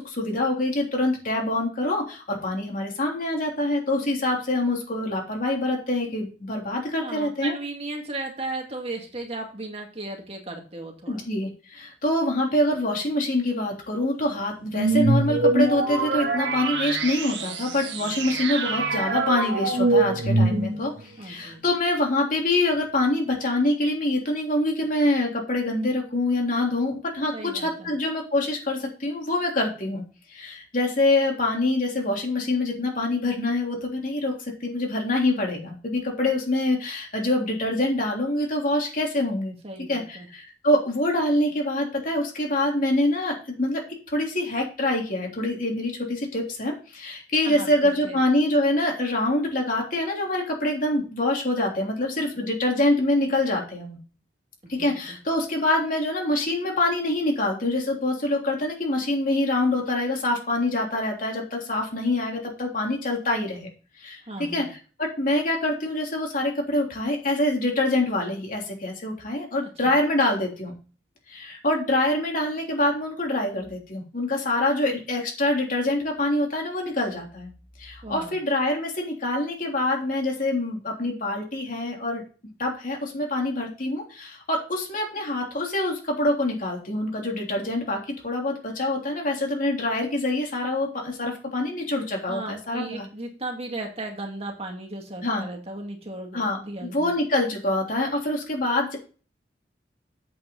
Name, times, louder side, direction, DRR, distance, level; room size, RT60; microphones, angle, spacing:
voice 1, 0.0-7.5 11.1-30.0 30.3-39.6 39.9-43.8 44.1-54.0 54.7-63.7 64.0-64.2 64.5-70.7 71.3-77.5 77.8-82.2 82.6-93.1 95.2-95.4 96.3-99.0, left 1 dB, 50° left, 0 dB, 3.4 m, -25 dB
voice 2, 7.0-11.2 21.2-21.6 27.3-27.9 39.6-40.3 47.4-48.2 54.8-55.2 64.3-64.7 69.6-69.7 78.0-78.4 92.3-97.1, right 2 dB, 35° right, 2 dB, 2.3 m, -36 dB
sound 1, 14.7-21.0, right 2 dB, 75° right, 1.6 m, -24 dB
8.6 x 8.3 x 3.9 m, 0.37 s
head